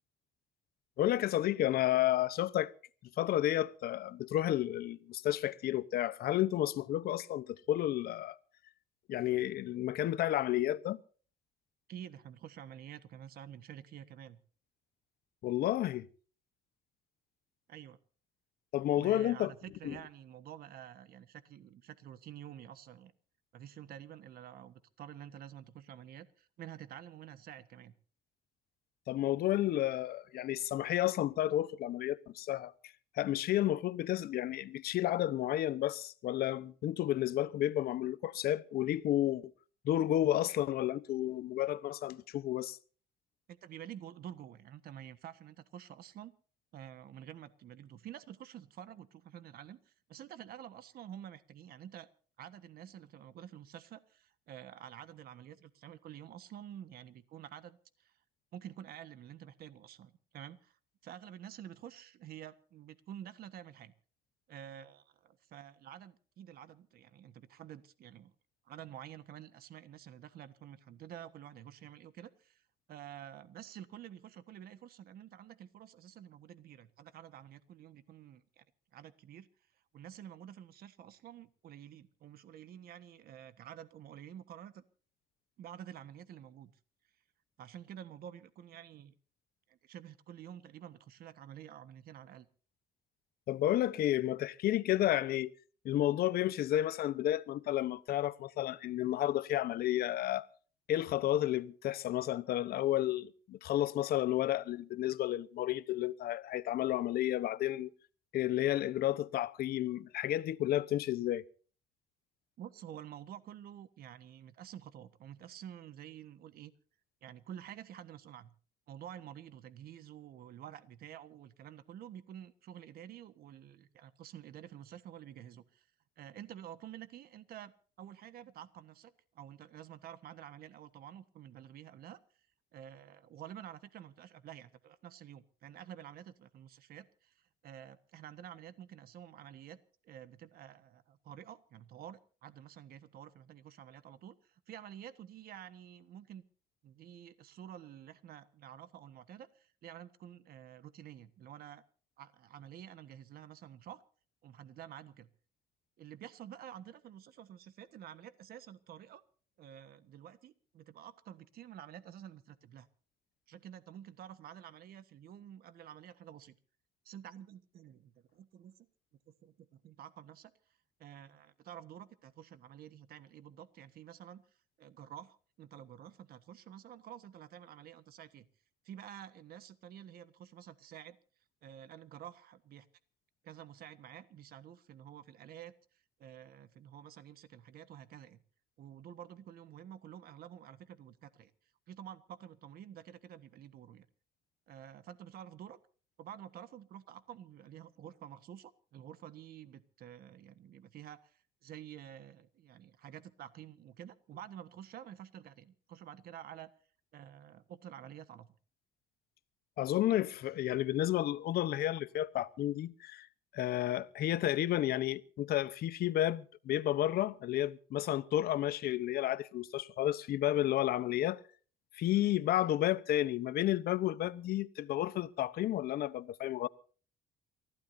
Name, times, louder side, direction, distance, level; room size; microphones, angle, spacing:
voice 1, 1.0-2.7 3.2-8.4 9.1-11.0 15.4-16.1 18.7-19.5 19.8-20.0 29.1-32.7 33.2-39.5 39.8-42.8 93.5-95.5 95.8-100.5 100.9-107.9 108.3-111.4 209.8-213.3 213.5-221.4 222.0-226.7, left 13 dB, 65° left, 0.9 m, -31 dB
voice 2, 11.9-14.4 17.7-18.0 19.0-23.1 23.5-27.9 43.5-46.3 46.7-52.1 52.4-58.2 58.5-63.9 64.5-68.3 68.6-78.6 78.9-79.5 79.7-84.8 85.6-86.7 87.6-89.1 89.7-92.5 112.6-116.7 117.2-118.5 118.9-125.9 126.2-132.2 132.7-139.8 140.0-146.4 146.8-151.8 152.2-154.0 154.4-155.3 156.0-159.2 159.6-162.9 163.5-166.6 167.0-168.9 169.3-174.4 174.8-178.5 178.8-181.2 181.6-182.9 183.4-188.4 188.8-191.5 191.9-194.1 194.7-195.8 196.2-206.7 207.1-208.5, right 10 dB, 65° right, 1.4 m, -50 dB
29.0 x 15.5 x 2.7 m
cardioid pair, 110°, 17 cm